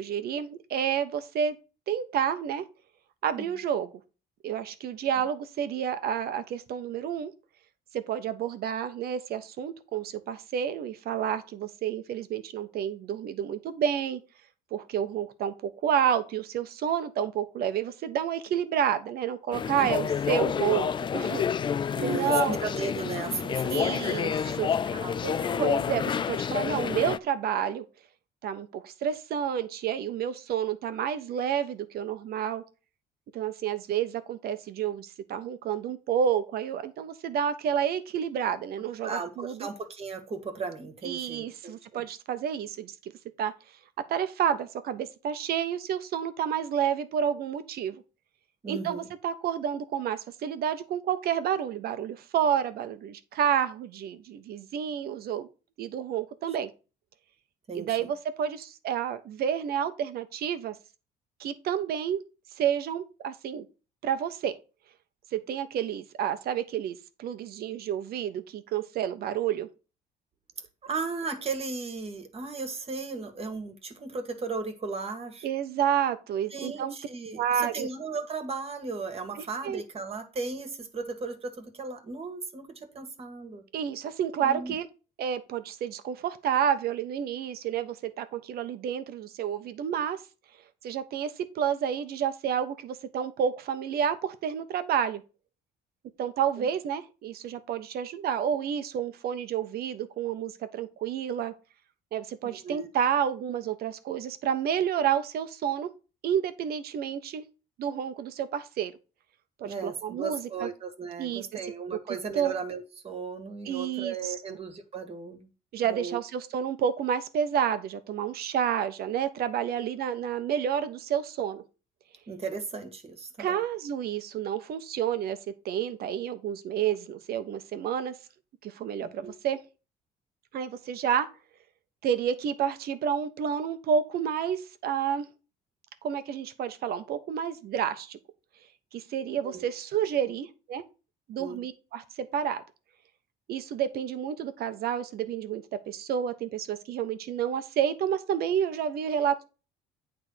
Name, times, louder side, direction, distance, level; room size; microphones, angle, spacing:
voice 1, 0.0-1.6 1.9-2.6 3.2-3.9 4.4-7.3 7.9-14.2 14.7-21.7 22.0-22.6 23.7-24.7 25.6-27.8 28.4-32.6 33.3-39.6 41.0-43.1 43.4-43.5 44.1-48.0 48.7-55.5 55.8-56.7 57.7-60.8 61.4-62.2 62.6-63.6 64.0-64.5 65.3-69.7 75.4-76.9 77.4-77.9 79.4-79.8 83.7-84.9 85.2-90.2 90.8-95.2 96.2-101.5 102.1-105.9 106.2-107.5 107.8-108.9 109.6-110.7 111.2-111.5 112.1-112.5 113.6-114.3 115.7-121.6 123.4-125.4 125.6-128.1 128.6-129.6 130.5-131.3 132.0-135.3 136.0-138.2 138.9-140.8 141.3-142.6 143.5-149.4, right 8 dB, 65° right, 1.0 m, -30 dB
sound 1, 19.5-27.2, left 7 dB, 30° left, 0.3 m, -28 dB
voice 2, 19.8-20.1 21.9-25.8 39.0-42.1 48.6-49.1 57.7-58.1 70.8-75.5 76.5-83.6 84.4-84.7 96.6-96.7 102.4-102.9 109.6-115.5 115.9-116.2 122.3-123.6 129.0-129.3 139.4-139.7 141.4-141.6, right 4 dB, 35° right, 1.7 m, -36 dB
9.1 x 3.7 x 6.4 m
cardioid pair, 110°, 17 cm